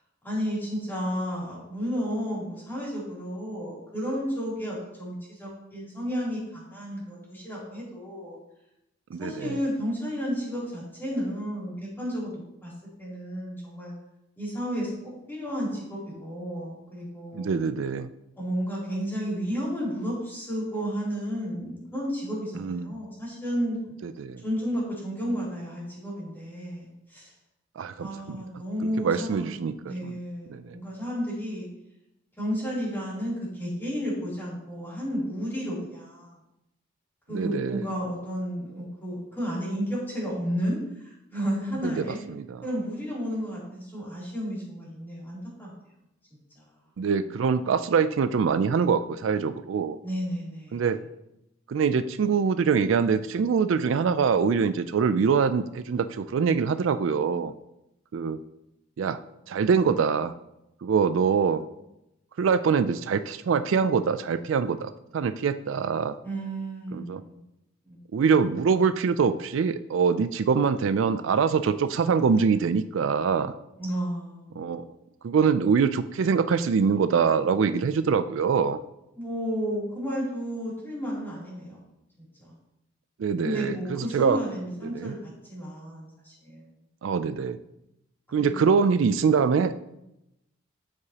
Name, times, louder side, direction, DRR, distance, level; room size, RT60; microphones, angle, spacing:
voice 1, 0.2-8.4 9.2-12.7 13.0-13.9 14.4-17.5 18.4-23.8 24.4-27.3 28.0-31.7 32.4-36.3 37.3-42.2 42.6-45.7 46.6-46.7 50.0-50.9 66.2-67.4 67.8-68.0 73.8-74.7 79.2-81.8 82.4-82.5 83.4-86.6 88.4-88.7, equal, 10° left, -6 dB, 3.1 m, -32 dB
voice 2, 9.1-9.6 17.3-18.1 22.6-22.9 24.0-24.4 27.8-28.4 29.0-30.2 30.5-30.8 37.3-37.8 41.8-42.6 47.0-50.0 50.7-51.0 51.7-57.5 58.1-58.4 59.0-59.2 59.5-60.3 60.8-61.6 62.4-66.2 66.9-67.2 68.1-73.5 74.6-74.9 75.2-78.8 83.2-84.4 84.9-85.1 87.0-87.6 88.3-89.8, right 6 dB, 75° right, 12 dB, 0.4 m, -24 dB
13.0 x 4.8 x 2.9 m, 0.86 s
head